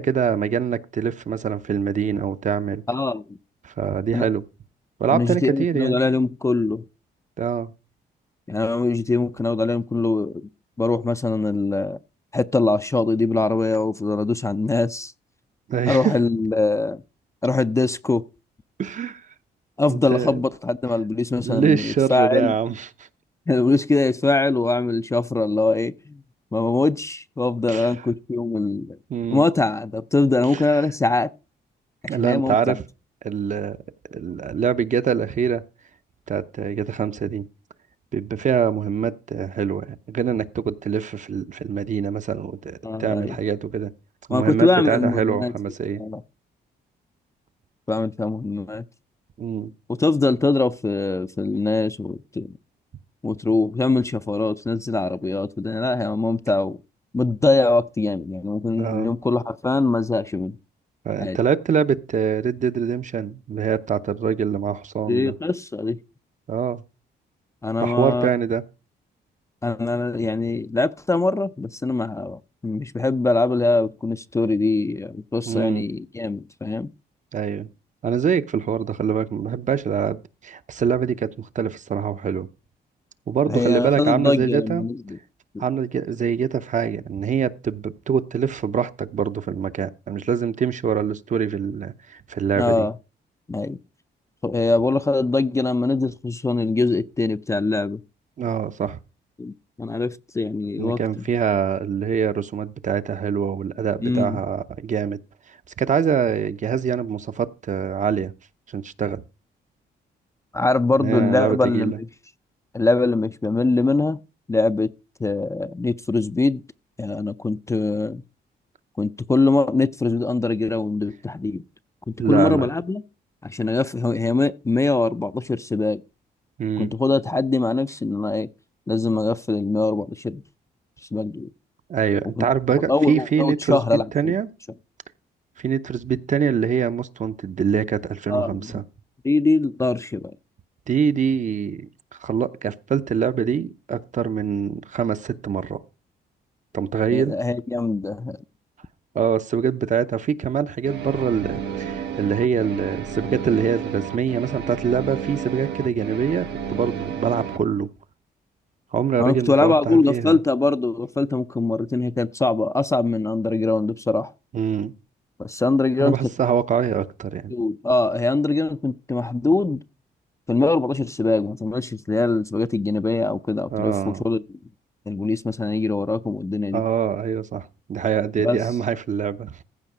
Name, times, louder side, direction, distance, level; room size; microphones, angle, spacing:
voice 1, 0.0-2.8 3.6-4.4 5.0-6.0 7.4-7.7 15.7-16.1 18.8-19.2 19.9-20.4 21.4-22.9 27.7-27.9 29.1-29.5 30.5-30.6 32.1-32.8 33.2-33.8 34.1-35.6 36.3-37.5 38.1-43.9 44.3-46.0 49.4-49.7 58.8-59.1 61.0-65.3 66.5-66.8 67.8-68.6 75.5-75.8 77.3-77.7 78.0-81.3 81.5-82.5 83.3-84.9 85.6-92.9 98.4-99.0 100.8-105.2 105.8-108.3 108.7-109.2 111.0-112.0 122.2-122.7 126.6-126.9 131.9-133.8 134.1-134.5 135.6-138.8 140.9-141.9 142.2-145.8 146.7-147.3 149.1-157.9 158.9-160.4 164.5-164.9 166.0-167.5 173.7-174.3 176.7-179.5, right 7 dB, 45° right, 0.7 m, -24 dB
voice 2, 2.9-3.2 4.1-4.3 5.1-6.8 8.5-10.5 10.8-12.0 12.3-15.1 15.9-17.0 17.4-18.2 19.8-22.5 23.5-26.2 26.5-29.0 29.3-31.3 32.1-32.8 42.8-43.4 44.3-45.5 46.0-46.2 47.9-48.9 49.9-52.5 53.2-56.8 57.1-60.6 61.2-61.4 65.1-66.0 67.6-68.3 69.6-76.9 83.5-85.2 85.5-85.6 92.6-92.9 93.5-93.8 94.4-98.0 99.4-101.0 104.0-104.4 110.5-111.9 112.7-114.2 114.5-114.9 115.2-116.6 117.0-118.2 119.0-121.6 122.1-123.0 123.4-126.0 126.8-128.5 128.9-130.4 131.1-131.5 132.4-132.5 132.9-134.3 138.3-138.7 139.2-140.3 147.1-148.4 159.2-164.3 165.4-166.2 167.5-169.8 170.5-174.4 175.1-176.8 178.4-178.6, left 3 dB, 15° left, 0.4 m, -22 dB
sound 1, 150.8-157.6, right 8 dB, 80° right, 1.2 m, -31 dB
15.0 x 5.2 x 4.9 m
cardioid pair, 95°, 18 cm